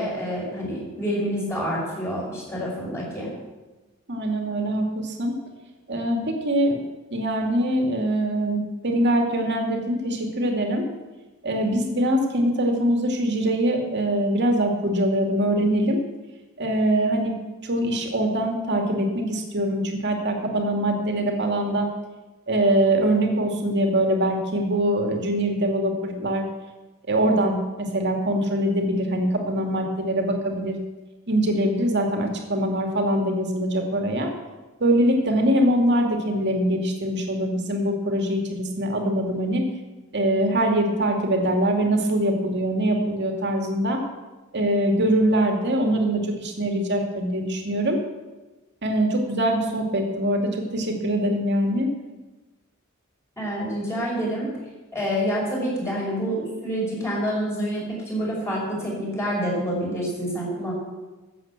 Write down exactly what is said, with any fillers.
eee, hani, verimimiz de artıyor iş tarafındaki. Aynen öyle, haklısın. Eee, peki, yani, eee, beni gayet yönlendirdin, teşekkür ederim. Eee, biz biraz kendi tarafımızda şu Jira'yı, eee, biraz daha kurcalayalım, öğrenelim. Eee, hani, çoğu iş oradan takip etmek istiyorum çünkü hatta kapanan maddelere falan da, eee, örnek olsun diye, böyle, belki bu junior developer'lar, eee, oradan mesela kontrol edebilir, hani, kapanan maddelere bakabilir, inceleyebilir. Zaten açıklamalar falan da yazılacak oraya. Böylelikle, hani, hem onlar da kendilerini geliştirmiş olur bizim bu proje içerisine adım adım, hani, eee, her yeri takip ederler ve nasıl yapılıyor, ne yapılıyor tarzında, eee, görürler de. Onların da çok işine yarayacaktır diye düşünüyorum. Eee, çok güzel bir sohbetti bu arada. Çok teşekkür ederim yani. Eee, rica ederim. Eee, ya, tabii ki de, hani, bu süreci kendi aranızda yönetmek için böyle farklı teknikler de bulabilirsiniz. Hani, kullan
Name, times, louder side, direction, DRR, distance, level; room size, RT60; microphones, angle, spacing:
voice 1, 0.0-3.3 53.4-54.5 54.9-60.7, equal, 15° left, -5 dB, 5.5 m, -27 dB
voice 2, 4.1-5.3 5.9-6.8 7.1-10.8 11.4-16.0 16.6-21.9 22.5-26.4 27.1-30.7 31.3-34.3 34.8-39.6 40.1-44.0 44.5-48.0 48.8-51.9, right 1 dB, 55° right, 2 dB, 2.3 m, -23 dB
13.5 x 8.0 x 7.4 m, 1.2 s
head